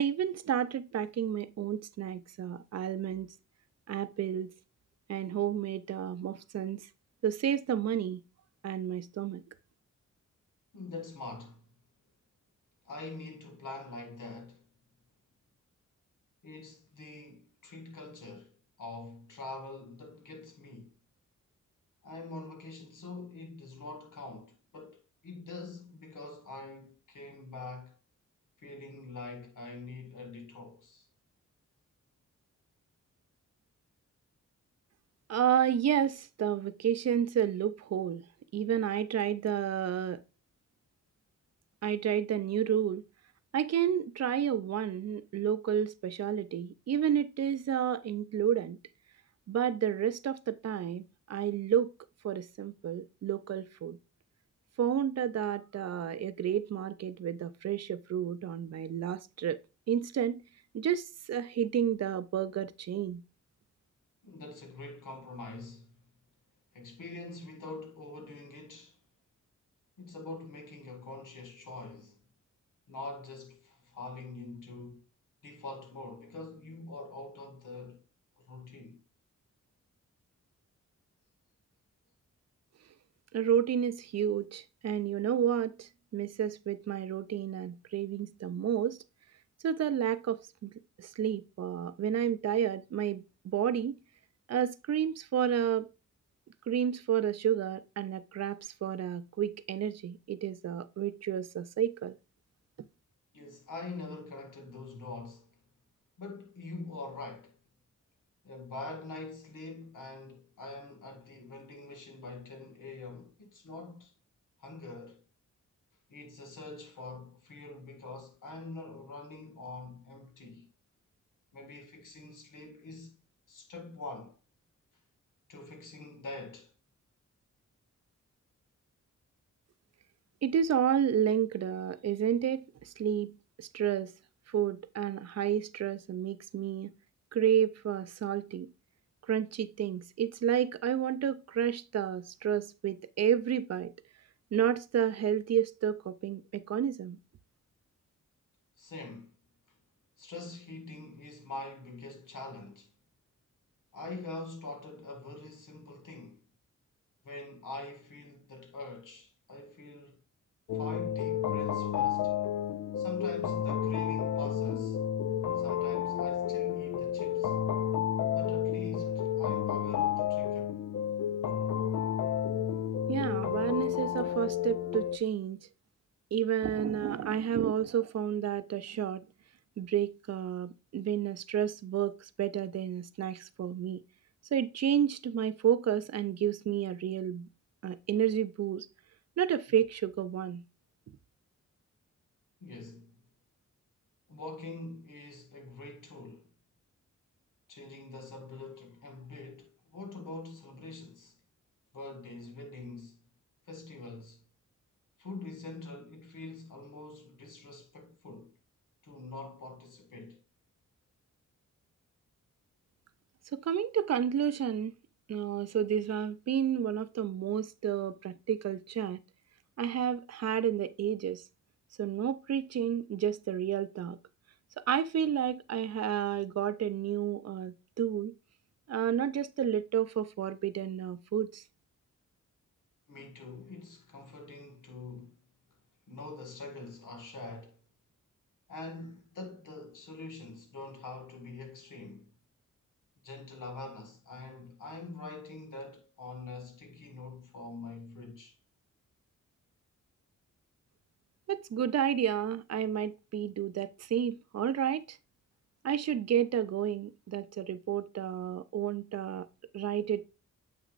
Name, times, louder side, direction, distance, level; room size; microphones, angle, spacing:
voice 1, 0.0-3.3 3.9-4.5 5.1-6.9 7.2-8.2 8.6-9.4 35.3-38.3 38.5-40.2 41.8-43.0 43.5-48.8 49.5-51.9 52.2-54.0 54.8-59.6 59.9-60.4 60.7-63.2 83.3-89.0 89.6-90.7 91.0-94.0 94.5-95.9 96.7-102.2 130.4-134.1 134.5-136.9 137.3-138.7 139.3-143.9 144.5-147.2 173.1-175.7 176.3-179.3 179.8-184.0 184.5-187.5 187.8-188.9 189.4-190.6 213.5-214.9 215.3-219.2 219.8-221.4 222.0-224.2 224.9-228.3 228.9-231.6 251.5-255.2 255.8-259.5 259.7-260.2, right 9 dB, 55° right, 0.5 m, -31 dB
voice 2, 10.7-11.7 12.9-14.6 16.4-21.0 22.0-28.0 28.6-31.1 64.2-66.0 66.7-69.0 70.0-72.2 72.9-75.0 75.4-78.0 78.4-79.0 103.3-105.6 106.2-107.6 108.4-114.1 114.6-115.2 116.1-120.7 121.5-123.2 123.5-124.4 125.5-126.7 148.8-149.3 150.2-152.9 153.9-156.4 157.2-160.2 160.7-162.3 163.0-165.0 165.6-167.6 168.3-170.7 192.6-193.2 194.3-196.5 197.7-201.4 201.9-203.2 203.7-204.4 205.2-208.5 209.0-210.4 233.1-235.4 236.1-237.8 238.7-242.3 243.2-248.6, left 3 dB, 90° left, 1.9 m, -44 dB
sound 1, 160.7-175.2, left 10 dB, 75° left, 0.5 m, -31 dB
7.6 x 6.1 x 2.5 m
wide cardioid pair, 140°, 31 cm